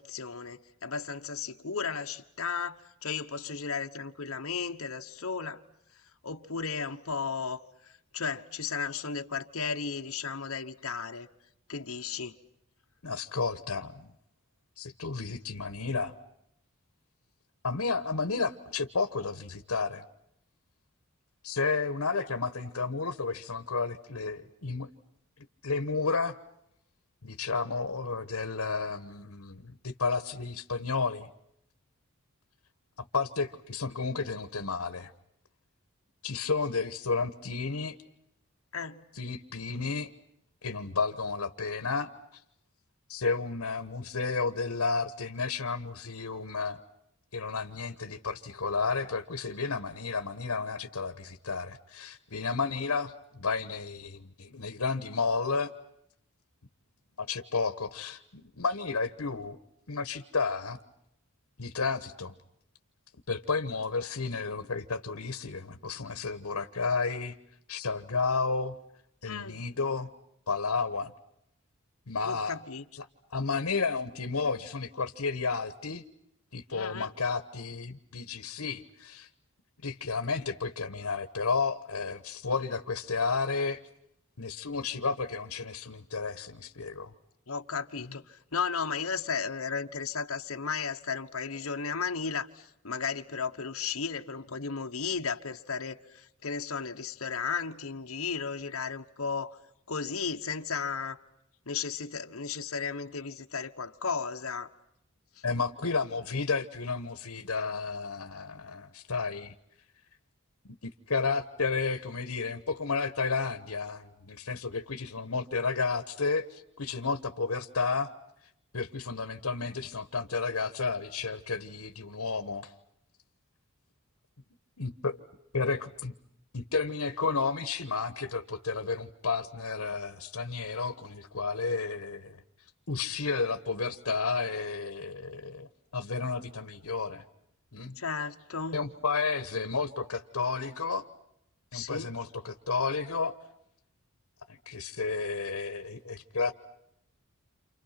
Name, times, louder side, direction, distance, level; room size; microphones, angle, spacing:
voice 1, 0.0-5.6 6.2-11.3 11.7-12.4 38.7-39.1 69.2-69.6 72.2-72.8 76.7-77.1 87.5-99.6 99.9-101.2 101.7-104.7 138.0-138.8 141.7-142.1, left 5 dB, 70° left, 1.2 m, -34 dB
voice 2, 13.0-14.1 14.8-16.1 17.6-20.0 21.4-24.9 25.6-26.4 27.2-31.3 33.0-35.1 36.2-38.0 39.1-40.1 40.6-42.1 43.1-46.8 47.3-55.7 57.2-59.6 59.9-60.8 61.6-62.3 63.3-67.4 67.7-68.8 69.2-70.1 70.5-71.1 72.1-72.6 73.0-76.0 76.5-79.3 79.8-83.9 84.4-87.1 88.0-88.1 105.4-109.5 110.8-118.1 118.7-122.7 124.8-125.2 125.5-126.1 126.5-132.4 132.9-135.7 135.9-137.2 137.7-138.0 138.7-141.0 141.7-143.4 144.5-146.5, left 4 dB, 90° left, 1.3 m, -32 dB
29.5 x 28.5 x 5.9 m
head